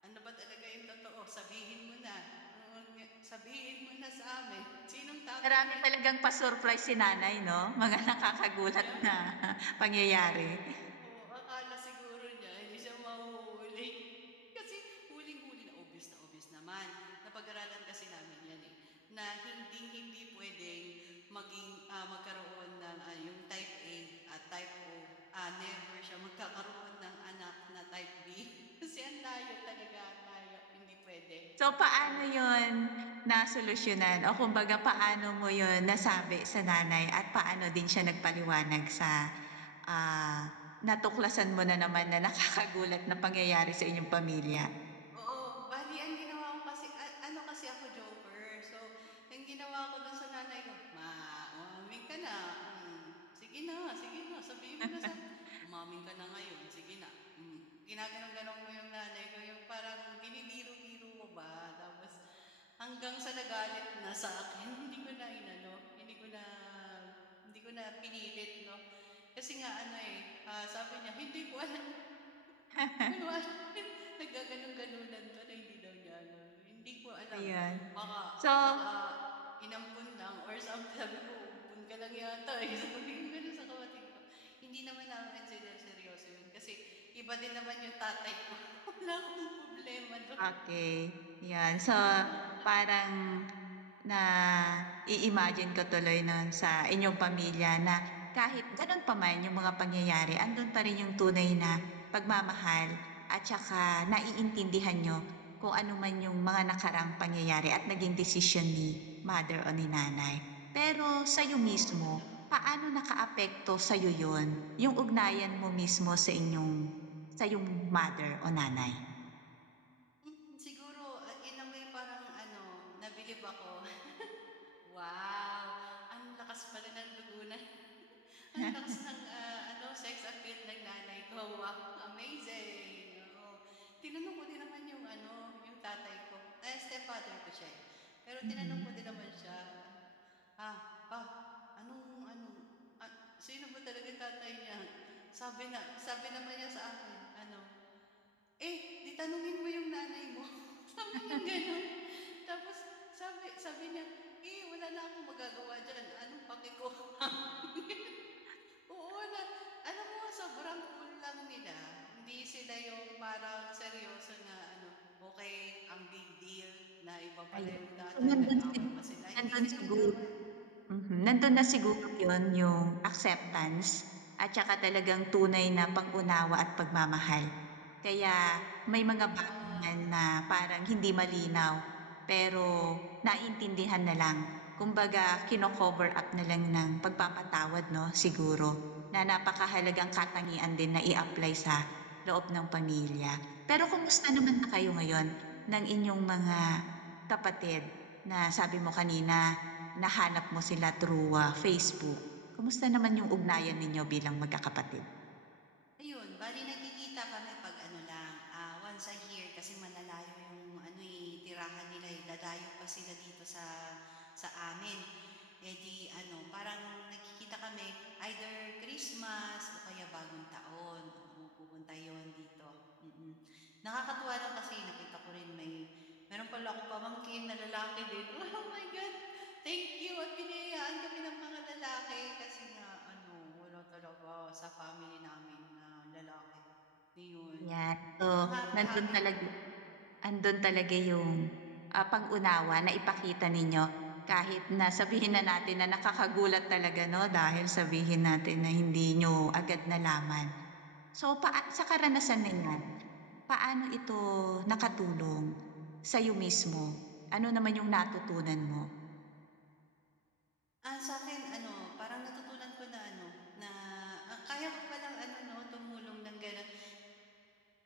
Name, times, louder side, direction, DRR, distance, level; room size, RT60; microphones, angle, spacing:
voice 1, 0.0-5.8 8.7-9.9 11.0-13.9 14.5-28.5 28.8-32.2 45.1-71.8 73.1-73.5 73.7-78.3 78.6-79.2 79.6-90.4 91.7-92.8 111.4-112.0 112.3-112.5 120.2-124.3 124.6-127.7 128.3-140.0 140.2-140.8 141.1-141.3 141.8-142.6 143.0-143.1 143.4-147.7 148.6-157.4 157.9-158.0 158.7-164.9 165.2-170.3 171.9-172.2 179.4-179.9 194.0-194.6 206.0-236.6 237.2-237.8 238.4-239.0 239.3-239.5 239.8-240.0 252.3-252.4 260.8-266.9, equal, 5° right, -2 dB, 1.0 m, -48 dB
voice 2, 5.4-10.8 31.6-32.9 33.2-40.5 40.8-44.7 54.8-54.9 72.7-73.1 77.3-77.8 78.4-78.8 90.4-91.1 91.4-92.3 92.7-93.4 94.0-98.0 98.3-101.8 102.1-103.0 103.3-105.2 105.6-109.0 109.2-110.4 110.7-112.2 112.5-116.9 117.4-119.0 128.5-128.7 138.4-138.9 151.3-151.4 167.5-167.8 168.2-168.9 169.4-170.2 170.9-174.0 174.4-177.5 178.0-181.8 182.3-184.5 184.8-188.8 189.1-191.8 192.2-193.4 193.7-195.3 195.7-196.8 197.3-197.9 198.2-199.6 199.9-202.2 202.6-205.0 237.6-238.5 238.7-239.4 240.2-241.5 241.9-243.9 244.3-250.5 251.1-252.8 253.5-255.6 256.0-257.0 257.3-258.9, right 7 dB, 75° right, 13 dB, 0.4 m, -32 dB
9.6 x 8.9 x 8.0 m, 2.9 s
head